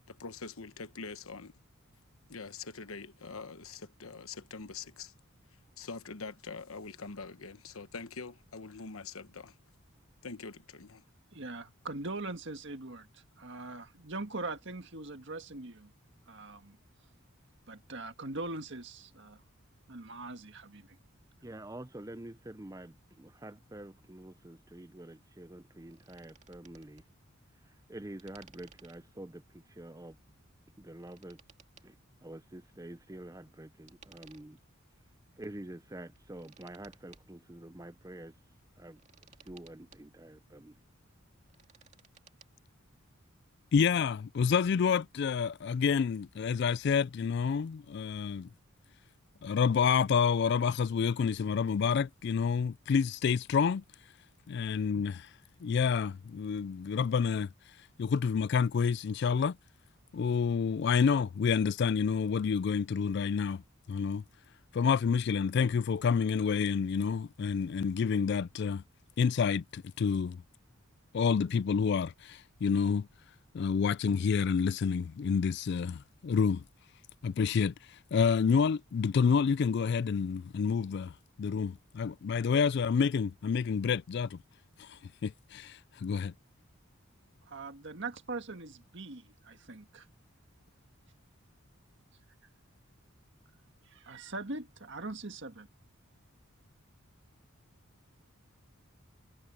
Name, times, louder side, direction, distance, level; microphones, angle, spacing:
voice 1, 0.1-1.5 2.3-5.1 5.8-9.6 10.2-11.0, left 4 dB, 80° left, 1.1 m, -44 dB
voice 2, 11.3-15.9 16.3-16.8 17.7-19.4 19.9-21.0 87.5-90.1 93.9-95.7, right 2 dB, 55° right, 1.7 m, -41 dB
voice 3, 21.4-27.0 27.6-30.2 30.8-31.4 31.8-34.6 35.4-38.4 38.8-39.0 39.4-40.8, right 1 dB, 15° right, 0.6 m, -47 dB
sound 1, 25.7-27.1 28.2-29.2 30.7-31.9 33.9-34.7 35.4-35.5 36.0-37.3 38.7-40.0 41.3-42.5, right 5 dB, 35° right, 2.3 m, -60 dB
voice 4, 43.7-48.5 49.4-53.8 54.5-55.3 55.6-57.5 58.0-59.6 60.1-63.6 63.9-64.2 64.7-68.8 69.2-70.4 71.1-73.1 73.5-76.6 77.2-77.7 78.1-81.1 81.4-84.4 84.8-86.3, left 6 dB, 50° left, 0.3 m, -28 dB
head